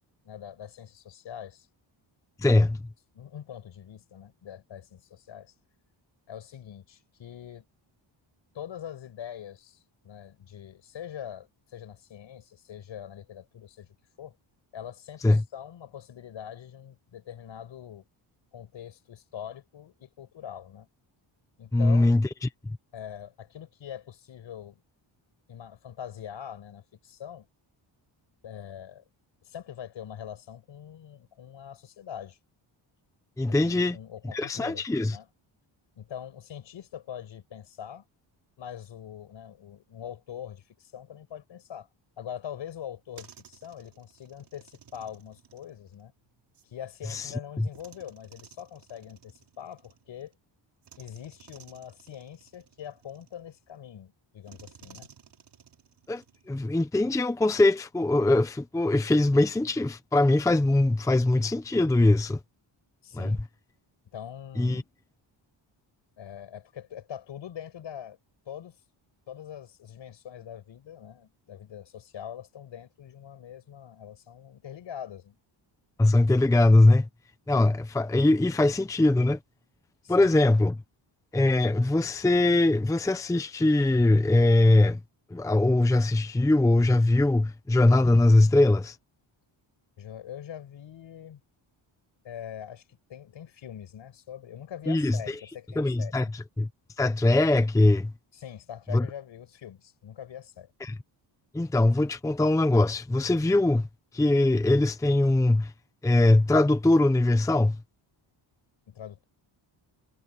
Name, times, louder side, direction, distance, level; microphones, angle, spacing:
voice 1, 0.2-1.7 3.1-5.5 6.3-7.6 8.5-13.9 14.2-14.4 14.7-18.0 18.5-20.9 21.6-22.2 22.9-24.8 25.5-27.5 28.4-29.0 29.4-32.4 33.5-35.3 36.0-38.1 38.6-41.9 42.2-46.1 46.6-50.3 51.0-55.1 63.0-63.4 64.1-64.9 66.2-68.2 68.5-68.8 69.3-75.4 80.0-80.3 90.0-91.4 92.2-96.3 98.3-100.7 108.9-109.2, left 9 dB, 70° left, 5.7 m, -43 dB
voice 2, 2.4-2.8 15.2-15.4 21.7-22.3 22.7-22.8 33.4-34.0 34.3-35.1 47.1-47.3 47.6-47.7 56.1-62.4 63.1-63.4 64.6-64.8 76.0-77.1 77.5-79.4 80.1-80.7 81.3-85.0 85.3-89.0 94.9-95.2 95.8-96.7 97.0-98.1 98.9-99.1 100.8-101.0 101.5-103.9 104.1-105.7 106.0-107.8, left 2 dB, 5° left, 0.7 m, -22 dB
sound 1, 42.8-46.7 47.7-50.3 50.8-53.8 54.5-56.9, right 8 dB, 55° right, 6.7 m, -56 dB
wide cardioid pair, 180°, 47 cm